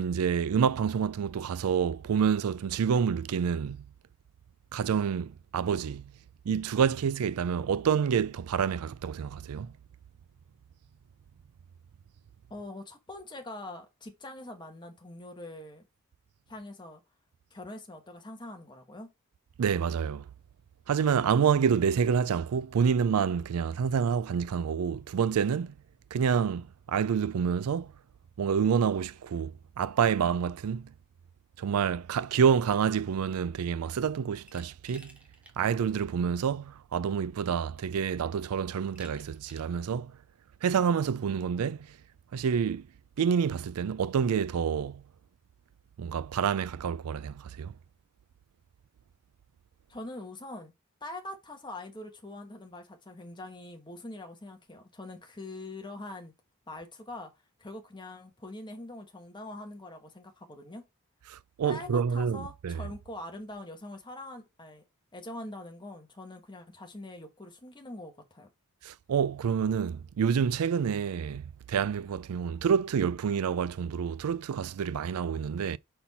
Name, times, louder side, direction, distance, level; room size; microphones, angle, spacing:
voice 1, 0.0-3.8 4.7-6.1 6.5-9.7 19.6-20.2 20.9-25.7 26.1-27.9 28.4-30.9 31.6-35.2 35.6-40.2 40.6-41.9 42.3-42.9 43.2-45.0 46.0-47.7 61.3-62.9 68.8-75.8, right 7 dB, 85° right, 0.4 m, -28 dB
voice 2, 12.5-15.8 16.5-17.0 17.5-19.1 49.9-50.7 51.0-56.3 56.7-57.3 57.6-60.9 61.6-64.8 65.1-68.5, left 2 dB, 20° left, 1.2 m, -43 dB
Glass, 34.5-35.6 36.0-36.1 37.2-37.3 37.8-38.2 39.0-39.8, right 1 dB, 5° right, 1.1 m, -54 dB
5.6 x 4.3 x 4.1 m
head